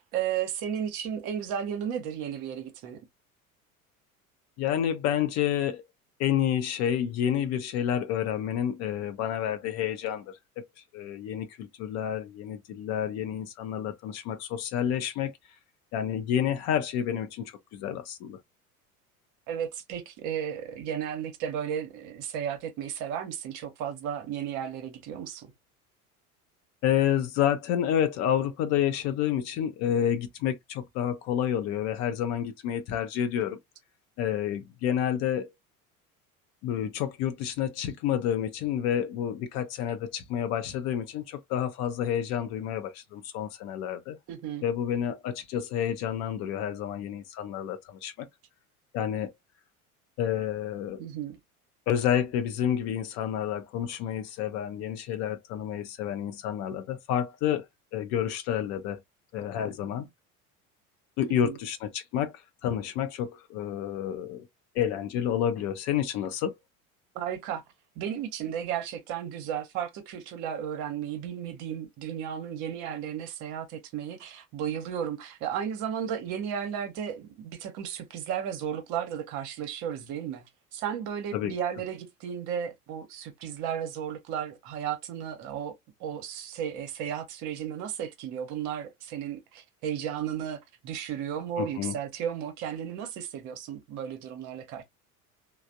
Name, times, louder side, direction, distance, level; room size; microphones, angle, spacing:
voice 1, 0.1-3.0 19.5-25.5 44.3-44.6 51.0-51.4 61.4-61.6 67.1-67.6 68.0-80.4 80.7-85.7 86.0-94.8, right 9 dB, 45° right, 0.8 m, -34 dB
voice 2, 4.6-5.8 6.2-10.3 10.9-15.3 15.9-18.4 26.8-33.6 34.2-35.5 36.6-44.2 44.6-48.3 48.9-49.3 50.2-51.0 51.9-57.6 57.9-59.0 59.3-60.1 61.2-62.3 62.6-64.5 64.7-66.5 81.3-81.5 91.6-91.9, left 10 dB, 40° left, 0.5 m, -29 dB
3.2 x 2.0 x 2.5 m
figure-of-eight pair, 70°, 44 cm